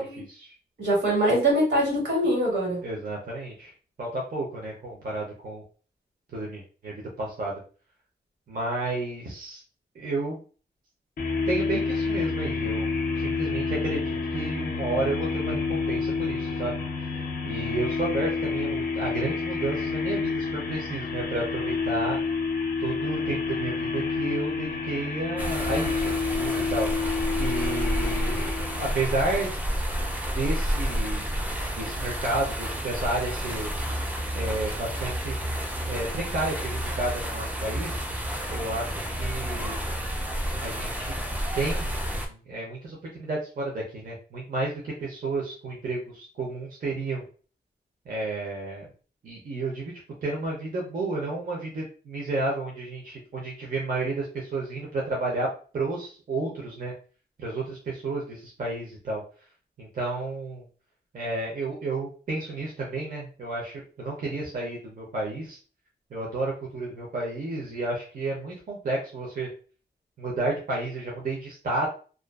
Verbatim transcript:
Já foi mais da metade do caminho agora. Exatamente. Falta pouco, né, comparado com toda a minha minha vida passada. Mas eu tenho bem que isso mesmo aí. Eu simplesmente acredito que uma hora eu vou ter uma recompensa por isso, sabe? E eu sou aberto também a grandes mudanças na minha vida, se for preciso, né? Para aproveitar todo o tempo da minha vida que eu dediquei a, a isso e tal. E apesar desse, desse mercado, dessa área ser é, bastante é, precária, prejudicada no nosso país, eu acho que a gente tem é, muitas oportunidades fora daqui, né? Muito mais do que pessoas com empregos comuns teriam. É, e, e eu digo, tipo, ter uma vida boa, não uma vida miserável, onde a gente, onde a gente vê a maioria das pessoas indo para trabalhar pros outros, né? Para as outras pessoas desses países e tal. Então, é, eu, eu penso nisso também, né? Eu acho, eu não queria sair do meu país. Eu adoro a cultura do meu país e acho que é muito complexo você mudar de país. Eu já mudei de estado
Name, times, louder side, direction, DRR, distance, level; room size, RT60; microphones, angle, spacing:
voice 1, 0.8-2.8, right 1 dB, 85° right, -3 dB, 1.4 m, -23 dB
voice 2, 2.8-3.7 4.0-5.6 6.3-7.5 8.5-9.6 9.9-10.4 11.5-12.9 13.1-16.8 17.4-22.2 22.8-26.9 27.4-29.5 30.3-31.3 31.8-33.7 34.3-35.3 35.8-38.0 38.5-39.8 40.6-41.1 41.5-42.0 42.3-47.2 48.1-48.8 49.2-49.9 50.2-55.5 55.7-56.9 57.4-59.2 59.8-60.6 61.1-65.6 66.1-69.5 70.2-71.9, right 2 dB, 55° right, -3 dB, 0.6 m, -31 dB
sound 1, 11.2-29.4, left 4 dB, 55° left, 0.4 m, -29 dB
sound 2, 25.4-42.3, equal, 10° right, 0.3 m, -30 dB
2.4 x 2.2 x 2.3 m, 0.39 s
wide cardioid pair, 170°, 18 cm